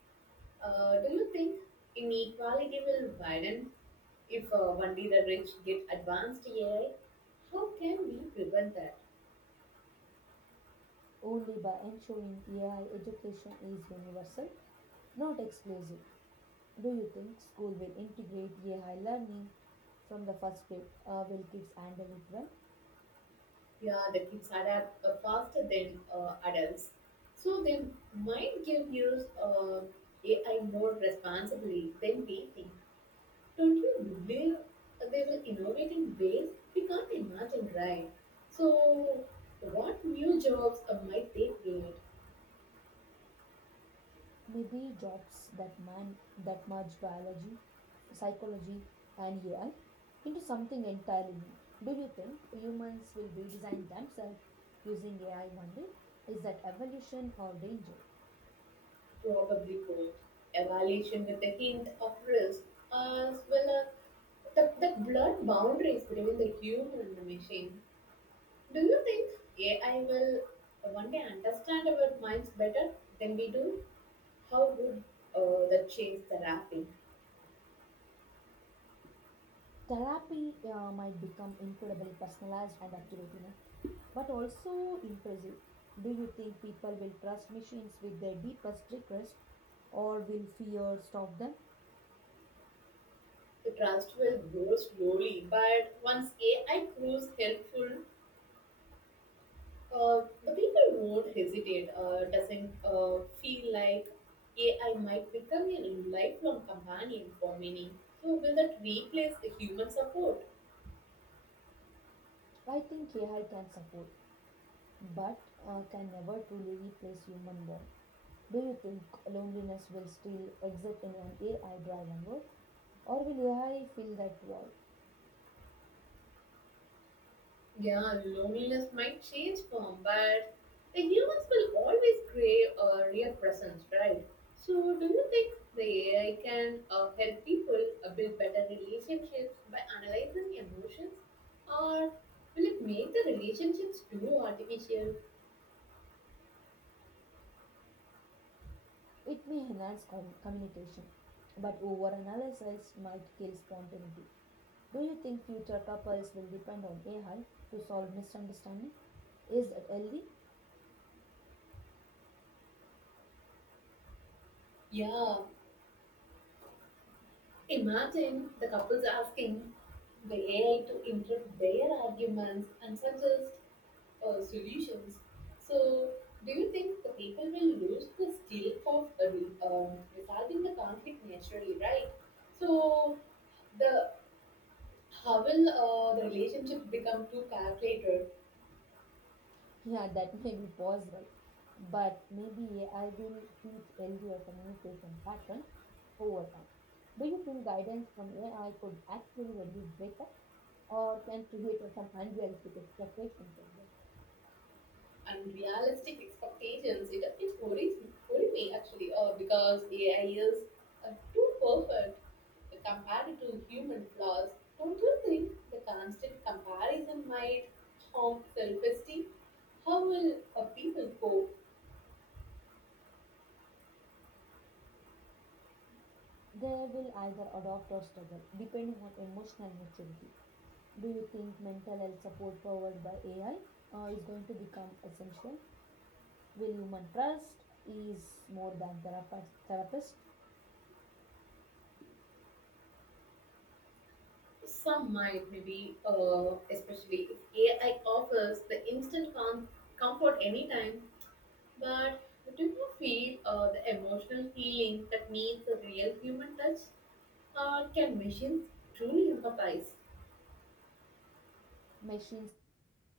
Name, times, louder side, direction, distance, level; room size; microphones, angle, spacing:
voice 1, 0.6-1.5 2.0-3.6 4.3-6.9 7.5-8.9 23.8-26.7 27.4-29.9 30.2-32.7 33.6-34.6 35.0-36.5 36.7-38.1 38.6-39.3 39.6-41.9 59.2-60.1 60.5-62.5 62.9-63.9 64.6-67.7 68.7-69.3 69.6-70.5 70.8-72.9 73.2-73.8 74.5-75.0 75.3-76.9 93.8-98.0 99.9-104.0 104.6-107.9 108.2-109.3 109.6-110.4 127.8-130.4 130.9-134.2 134.7-141.1 141.7-142.1 142.6-145.1 164.9-165.4 167.7-169.7 170.2-173.4 174.2-175.0 175.7-176.1 176.4-180.0 180.3-182.1 182.6-183.1 183.7-184.1 185.2-188.2 205.3-206.3 206.6-210.6 211.0-212.1 212.8-214.5 214.8-217.6 218.1-219.2 219.9-221.5 244.8-247.2 247.5-249.6 250.0-251.0 251.8-252.1 252.6-256.7 257.5-258.6 259.0-259.8, right 1 dB, 40° right, 1.0 m, -33 dB
voice 2, 11.2-14.5 15.1-16.0 16.8-19.5 20.1-22.5 44.5-47.6 48.1-48.9 49.2-49.7 50.2-54.4 54.8-55.9 56.3-58.0 79.0-79.1 79.9-83.5 83.8-85.6 86.0-89.3 89.9-91.6 112.7-114.1 115.0-117.9 118.5-122.4 123.1-124.7 149.3-151.1 151.6-154.2 154.9-157.4 157.7-158.9 159.5-160.2 189.8-191.3 191.8-195.6 196.2-196.6 197.2-200.3 200.9-203.9 226.5-230.1 231.0-233.6 233.9-235.6 236.5-237.5 237.8-240.1 262.0-262.5, right 1 dB, 25° right, 0.3 m, -42 dB
3.1 x 2.1 x 3.0 m
head